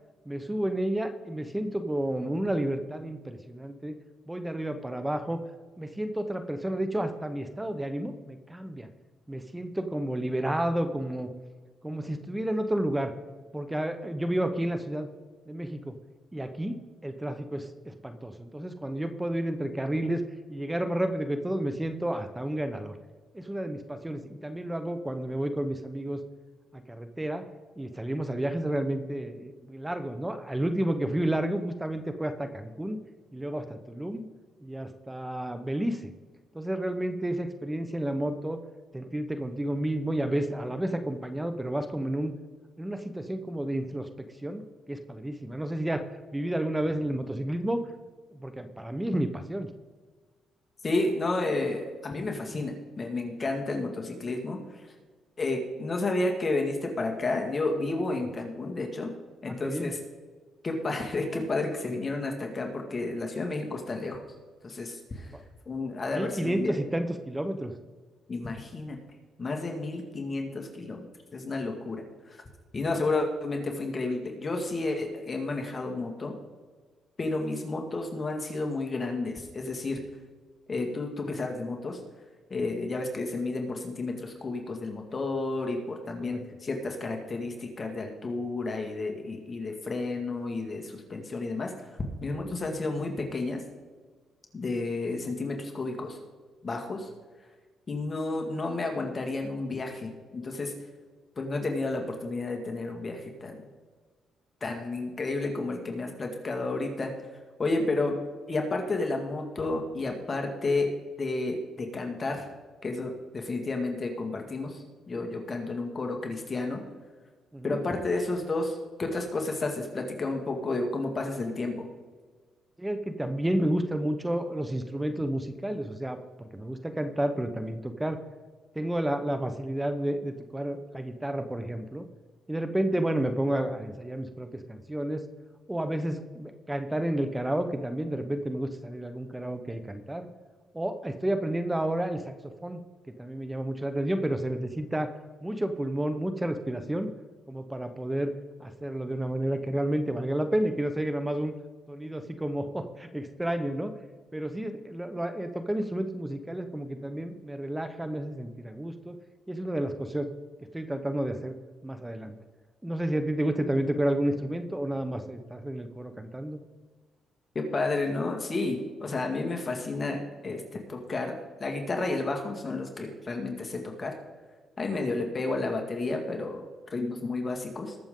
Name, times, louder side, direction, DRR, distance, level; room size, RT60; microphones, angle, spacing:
voice 1, 0.2-3.9 4.3-5.4 5.8-8.9 9.3-11.3 11.8-13.1 13.5-15.1 15.5-16.0 16.3-20.2 20.5-22.9 23.3-26.2 26.7-27.5 27.8-33.0 33.3-34.2 34.6-36.0 36.5-38.6 38.9-42.3 42.8-46.0 46.3-47.8 48.3-49.7 59.5-59.9 65.3-65.4 66.1-67.7 86.2-86.4 117.5-117.8 122.8-128.2 128.7-132.1 132.5-135.3 135.7-140.3 140.7-142.8 143.2-145.1 145.4-147.1 147.5-148.3 148.6-151.5 151.9-154.0 154.3-159.2 159.5-160.3 160.7-161.6 161.8-162.4 162.8-166.6, right 1 dB, 10° right, 8 dB, 0.9 m, -31 dB
voice 2, 50.8-54.6 55.4-59.1 59.4-60.0 60.6-64.2 64.6-65.3 65.7-66.7 68.3-69.0 69.4-71.0 71.3-72.4 72.7-76.3 77.2-80.0 80.7-82.0 82.5-91.7 92.2-93.6 94.5-96.2 96.6-97.1 97.9-100.7 101.4-103.6 104.6-107.1 107.6-108.2 108.5-110.9 111.2-112.5 112.8-116.8 117.6-121.9 167.6-170.6 170.9-171.3 171.6-174.2 174.8-178.0, left 2 dB, 35° left, 3 dB, 2.0 m, -31 dB
21.0 x 7.0 x 3.8 m, 1.4 s
cardioid pair, 90°, 0 cm